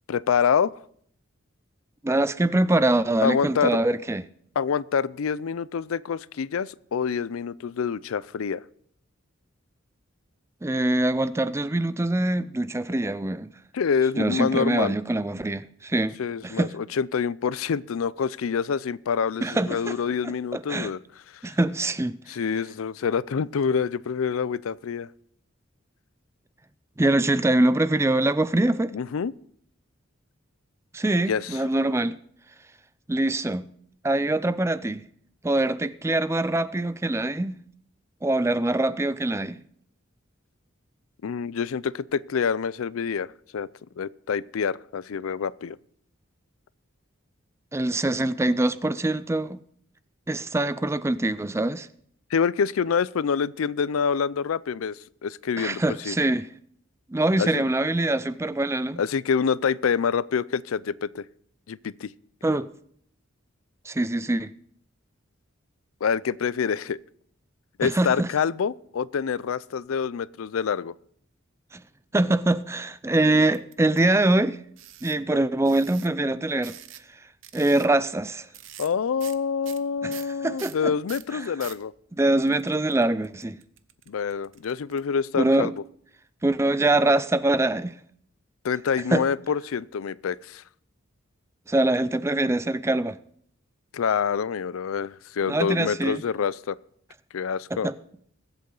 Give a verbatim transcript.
¿Preparado? Más que preparado, dale con todo a Aguantar, ver qué. aguantar diez minutos de cosquillas o diez minutos de ducha fría. Eh, aguantar dos minutos de ducha fría, güey. Sí, es Yo más siempre me normal. baño con agua fría. Sí. Sí, es más, ochenta y uno por ciento, no, cosquillas así imparables y re duro diez minutos, güey. Sí. Sí, eso será tortura, yo prefiero la agüita fría. ¿Y el ochenta y uno prefirió el agua fría, fue? Ujú. Sí, Yes. más normal. Listo. Hay otra para ti. Poder teclear más rápido que nadie o hablar más rápido que nadie. Mm, yo siento que teclear me serviría, o sea, t- de typear así re rápido. El sesenta y dos por ciento está de acuerdo contigo, ¿sabes? Sí, porque es que uno después no le entiende nada hablando rápido en vez escribiendo, pues sí. Sí. No, y sería Así, una habilidad súper buena, ¿no? así que uno typee más rápido que el chat G P T. G P T. Ah. Sí, sí, sí. A ver qué prefiere. ¿Estar calvo o tener rastas de dos metros de largo? Eh, el día de hoy, y por el momento prefiero tener eh, rastas Oh, de dos metros de largo. de dos metros de largo, sí. Bueno, yo sí prefiero estar Puro, calvo. puro ya rasta para ahí. Treinta y nueve por ciento mi pex. O sea, la gente prefiere ser calva. Claro, mi bro. Si No, dos mentira, metros sí. de rasta. Qué asco.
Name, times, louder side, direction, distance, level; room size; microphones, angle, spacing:
voice 1, 0.1-0.7 3.2-3.8 4.6-8.6 13.7-14.9 16.2-21.0 22.3-25.1 28.9-29.3 31.3-31.6 41.2-43.7 44.0-45.8 52.3-56.2 57.4-57.6 59.0-61.2 61.7-62.1 66.0-67.0 67.8-70.9 78.8-81.9 84.1-85.7 88.6-90.6 93.9-96.8 97.3-97.9, left 6 dB, 90° left, 0.4 m, -26 dB
voice 2, 2.0-4.2 10.6-13.5 14.2-16.2 16.4-16.7 19.4-20.0 20.2-20.9 21.4-22.2 27.0-28.9 30.9-32.2 33.1-33.7 34.0-35.0 35.4-37.6 38.2-39.6 47.7-49.6 50.3-51.9 55.6-56.5 57.1-59.0 62.4-62.7 63.9-64.5 67.8-68.3 71.7-71.8 72.1-74.6 75.0-76.7 77.5-78.5 80.0-80.9 81.3-81.5 82.2-83.6 85.4-85.7 86.4-88.0 89.1-89.3 91.7-93.2 95.5-96.2 97.7-97.9, right 2 dB, 15° right, 0.4 m, -24 dB
sound 1, 73.5-74.0 74.8-75.2 75.6-76.1 76.6-77.1 77.4-77.9 78.5-78.9 79.2-79.4 79.6-81.8 82.4-85.0, right 12 dB, 70° right, 0.8 m, -44 dB
21.5 x 8.3 x 3.9 m
head